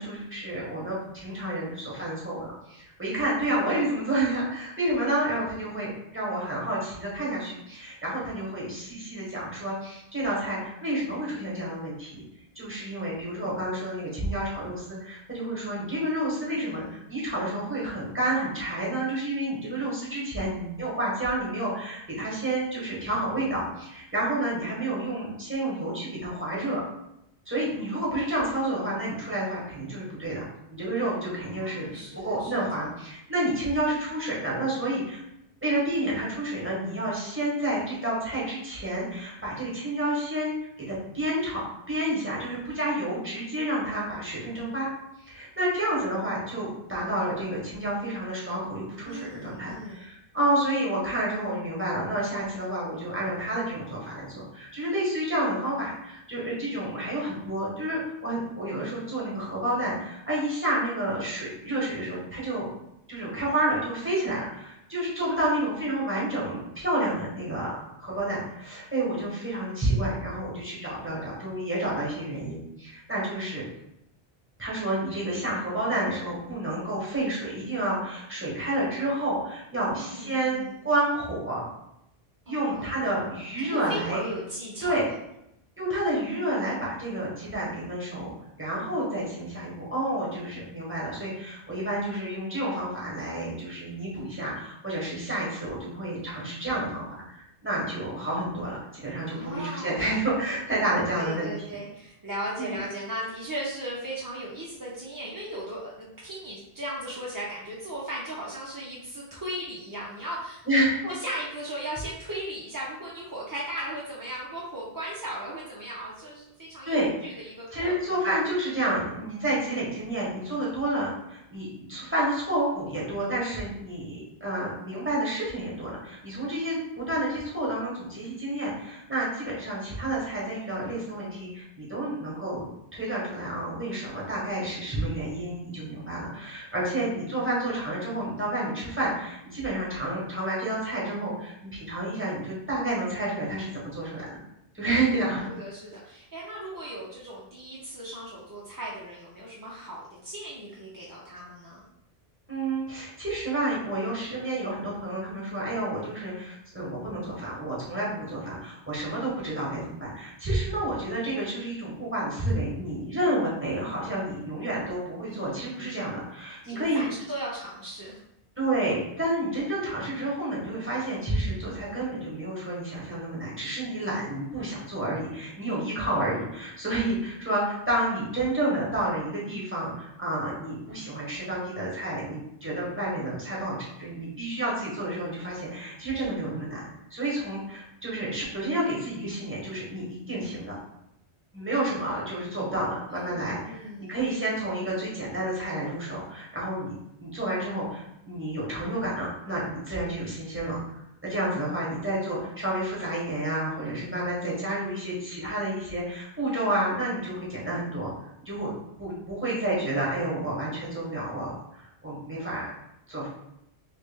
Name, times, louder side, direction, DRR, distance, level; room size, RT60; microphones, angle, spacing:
voice 1, 0.0-12.2 12.5-26.8 27.5-35.2 35.6-40.5 40.8-44.9 45.2-62.7 63.1-73.6 74.6-81.6 82.5-84.2 84.8-85.1 85.8-88.3 88.6-101.5 102.6-102.7 110.7-110.9 116.9-117.1 117.7-132.6 132.9-144.4 144.7-145.5 152.5-167.0 168.6-190.8 191.5-201.0 201.2-208.7 209.0-212.7 213.1-213.3, right 1 dB, 10° right, -6 dB, 1.2 m, -30 dB
voice 2, 16.4-17.0 31.5-32.6 49.1-50.0 79.9-80.8 82.5-82.9 83.6-85.1 99.3-100.2 100.8-110.6 111.0-118.4 145.0-145.2 145.5-151.8 165.3-165.4 165.8-166.0 166.7-168.2 193.1-194.2, right 1 dB, 30° right, -6 dB, 0.4 m, -37 dB
3.1 x 2.8 x 3.4 m, 0.81 s
omnidirectional pair, 1.0 m